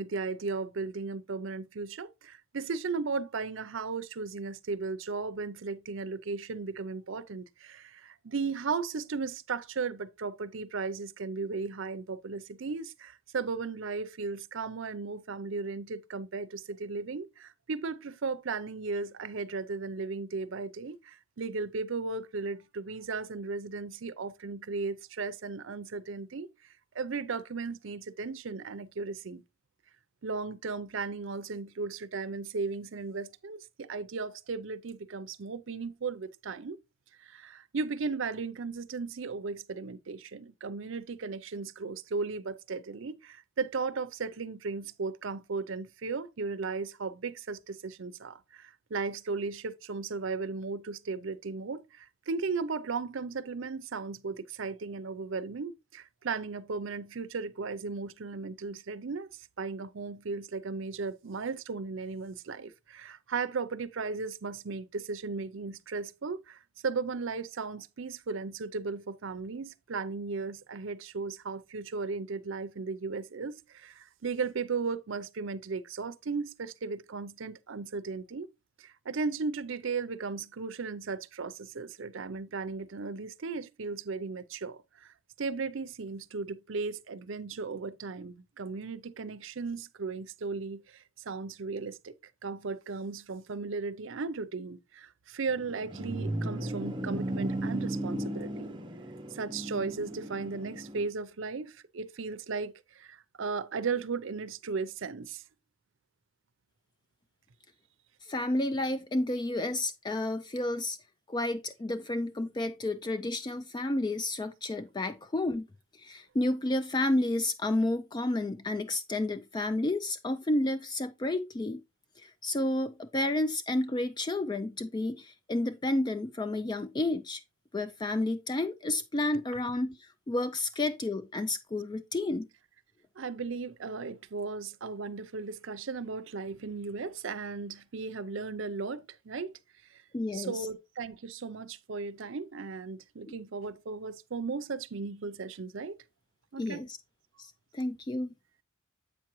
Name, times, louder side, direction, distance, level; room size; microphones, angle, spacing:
voice 1, 0.0-26.5 26.9-29.4 30.2-36.8 37.2-59.3 59.6-78.5 78.8-92.1 92.4-98.7 99.3-105.4 133.2-139.6 139.9-140.0 140.3-146.0 146.5-146.8, right 4 dB, 65° right, 0.6 m, -36 dB
sound 1, 95.5-101.1, right 1 dB, 25° right, 0.7 m, -35 dB
voice 2, 108.2-111.0 111.3-115.6 115.9-121.8 122.2-127.4 127.7-132.5 140.1-140.7 146.6-147.0 147.4-148.3, left 2 dB, 20° left, 0.3 m, -31 dB
8.2 x 5.9 x 3.0 m
head